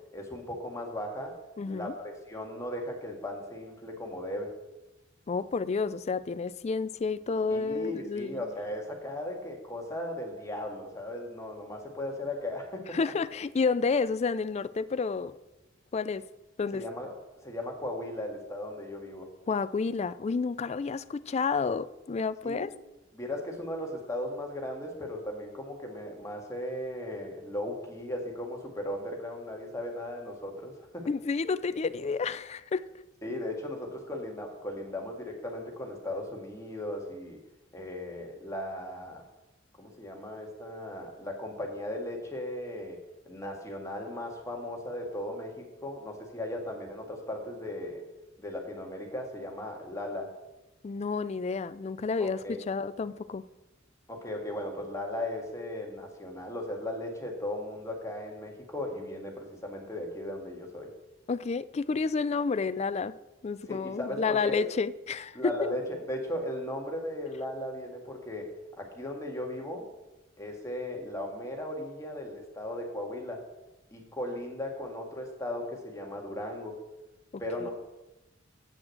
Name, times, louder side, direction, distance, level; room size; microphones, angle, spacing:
voice 1, 0.1-1.3 1.6-4.5 7.5-13.0 16.7-17.1 17.4-19.3 22.4-22.7 23.1-31.1 33.2-37.4 37.7-39.2 39.8-43.0 43.2-48.0 48.4-50.3 52.2-52.6 54.1-60.9 63.7-64.6 65.3-68.5 68.8-69.9 70.4-73.4 73.9-76.8 77.4-77.7, left 1 dB, 15° left, 1.7 m, -37 dB
voice 2, 1.6-1.9 5.3-8.4 12.9-15.3 15.9-16.2 16.6-16.8 19.5-22.7 31.1-32.9 50.8-53.4 61.3-63.1 63.4-65.7 77.3-77.7, left 4 dB, 35° left, 0.3 m, -30 dB
8.0 x 6.2 x 7.6 m
head